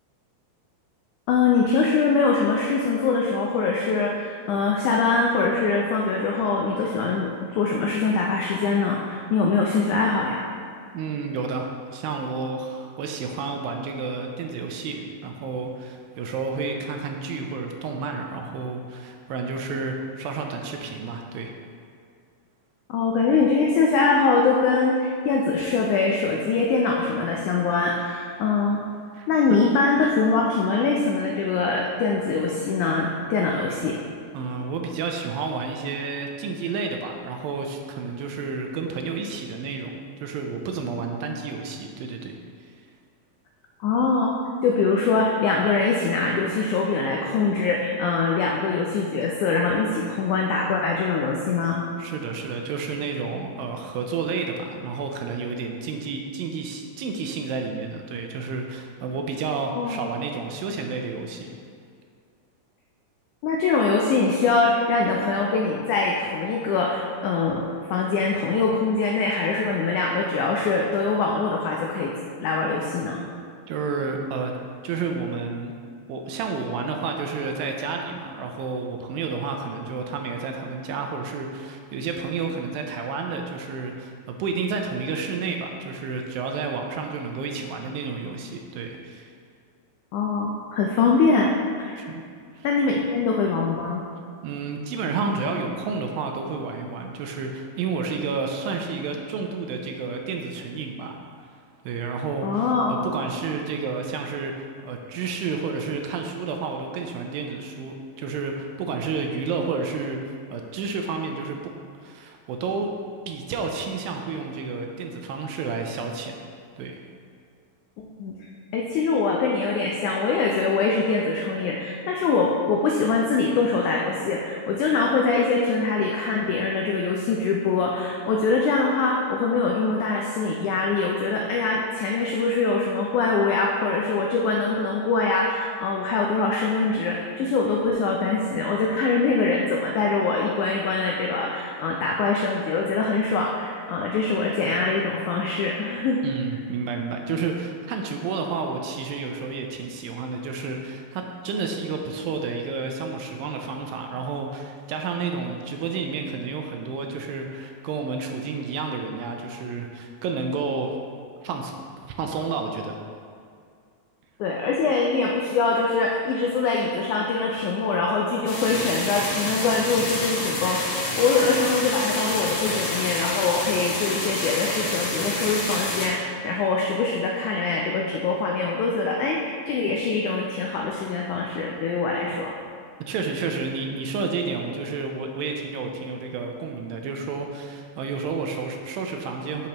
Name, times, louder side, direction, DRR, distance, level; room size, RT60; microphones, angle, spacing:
voice 1, 1.3-10.5 22.9-28.8 29.3-34.0 43.8-44.3 44.6-51.8 59.7-60.0 63.4-72.1 72.4-73.2 90.1-92.0 92.6-94.0 102.4-103.1 118.0-118.3 118.7-146.3 164.4-182.6, left 4 dB, 90° left, -1 dB, 1.7 m, -23 dB
voice 2, 10.9-21.5 29.1-29.6 34.3-39.9 40.2-42.4 52.0-61.5 73.7-74.5 74.8-75.8 76.1-89.3 92.0-92.2 92.6-92.7 94.4-101.2 101.8-110.2 110.5-111.6 112.0-112.9 113.3-116.3 116.8-117.0 146.2-160.9 161.4-161.7 162.0-163.0 183.1-189.7, right 4 dB, 80° right, 3 dB, 2.3 m, -30 dB
sound 1, 168.5-176.1, left 2 dB, 65° left, 2.8 m, -28 dB
8.5 x 6.2 x 3.0 m, 2.2 s
omnidirectional pair, 4.2 m